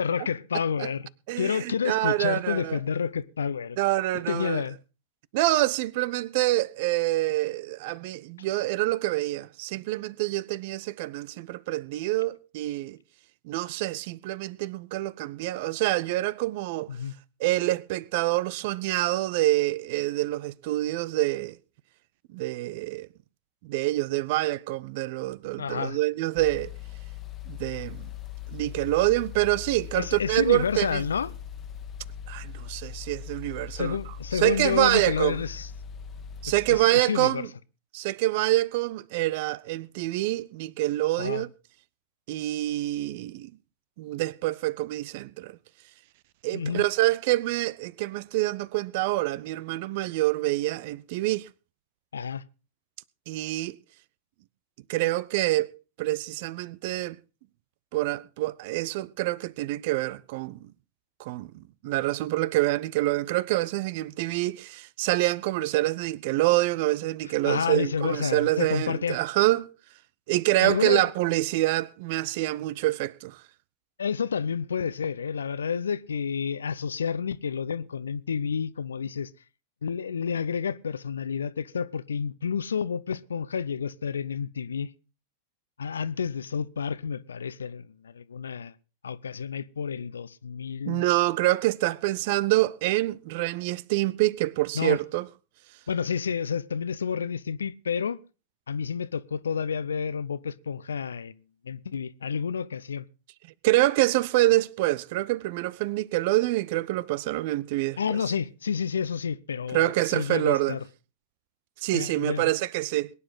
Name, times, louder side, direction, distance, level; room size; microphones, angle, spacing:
voice 1, 0.0-1.1 1.4-3.8 4.1-4.8 16.9-17.1 25.6-26.0 30.0-31.3 33.7-35.7 36.5-37.5 41.2-41.4 46.5-46.9 52.1-52.4 67.4-69.2 70.6-71.1 74.0-79.3 79.8-84.9 85.8-88.7 89.0-91.1 94.7-95.0 95.9-98.2 98.7-101.4 101.6-103.1 108.0-110.8 111.9-112.5, left 6 dB, 75° left, 0.6 m, -30 dB
voice 2, 1.3-2.8 3.8-4.6 5.3-13.0 13.4-16.9 17.4-21.6 22.3-23.1 23.6-26.7 27.5-28.1 28.5-31.0 32.3-34.0 34.3-35.4 36.4-37.5 37.9-41.5 42.3-43.5 44.0-45.6 46.4-51.5 53.3-53.7 54.9-57.2 57.9-60.7 61.2-69.7 70.3-73.4 90.9-95.3 103.6-108.2 109.7-110.8 111.8-113.1, right 18 dB, 50° right, 0.7 m, -26 dB
sound 1, 26.4-36.8, left 8 dB, 30° left, 1.5 m, -40 dB
22.0 x 9.8 x 3.9 m
figure-of-eight pair, 95°, 0 cm